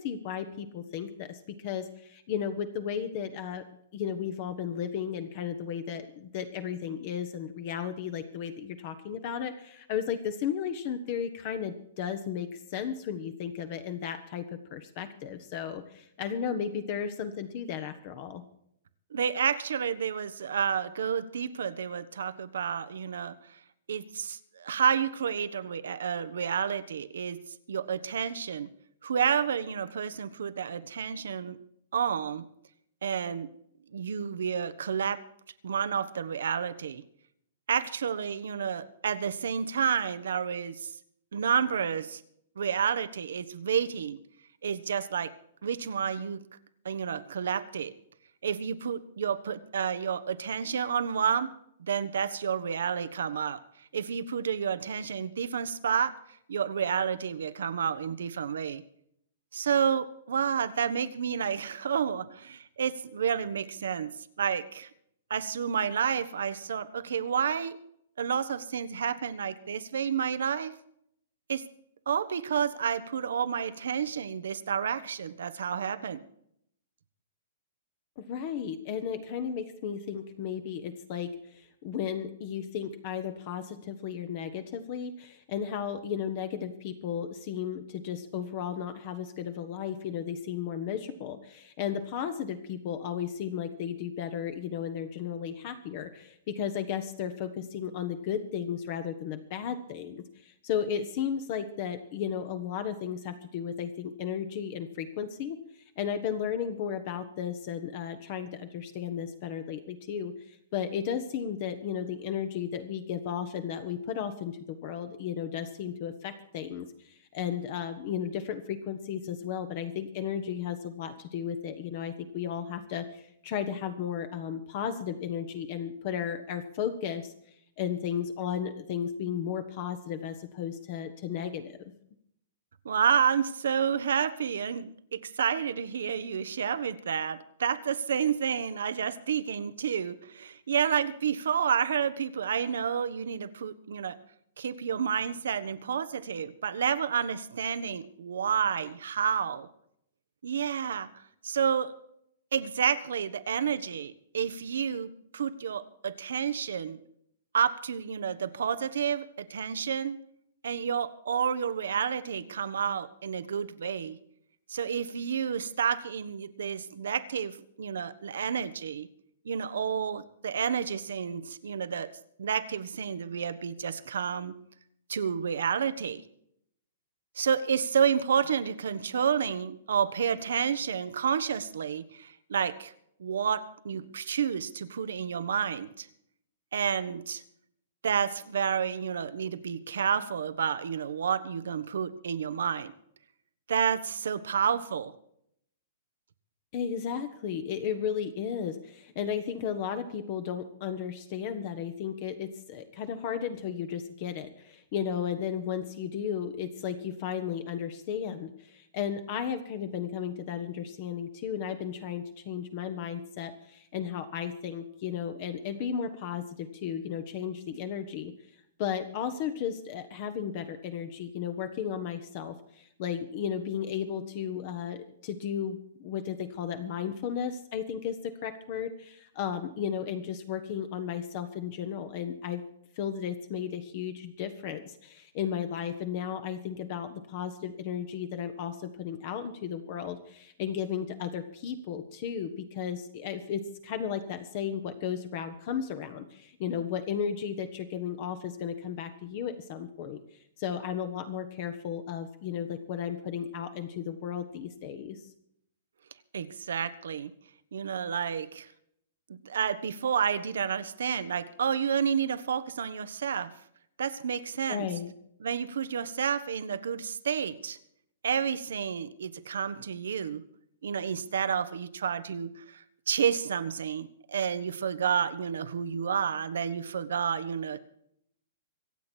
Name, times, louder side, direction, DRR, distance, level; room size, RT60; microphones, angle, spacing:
voice 1, 0.0-3.6 3.9-14.4 14.7-18.4 78.2-105.6 106.0-127.3 127.8-131.8 196.7-218.3 218.8-232.6 233.0-250.2 250.6-255.2 264.7-265.1, left 8 dB, 35° left, 10 dB, 1.2 m, -34 dB
voice 2, 19.1-23.6 23.9-27.4 27.7-28.7 29.0-31.6 31.9-32.5 33.0-33.5 33.9-35.2 35.6-37.0 37.7-40.9 41.3-42.2 42.6-44.2 44.6-45.3 45.6-46.4 46.8-47.9 48.4-51.5 51.8-53.6 53.9-56.1 56.5-58.8 59.5-64.1 64.4-64.9 65.3-67.8 68.2-70.7 71.5-71.6 72.1-76.2 132.8-144.2 144.6-149.7 150.4-151.1 151.4-151.9 152.5-157.0 157.5-160.2 160.6-164.2 164.7-169.1 169.4-172.1 172.4-174.5 175.1-176.2 177.4-182.9 183.2-186.1 186.7-187.4 188.0-192.9 193.7-195.1 256.3-257.3 257.7-258.7 259.3-263.5 264.0-264.9 265.4-267.8 268.2-270.4 270.8-277.8, right 7 dB, 85° right, 13 dB, 1.3 m, -30 dB
25.0 x 8.7 x 4.5 m, 0.71 s
hypercardioid pair, 175°, 0 cm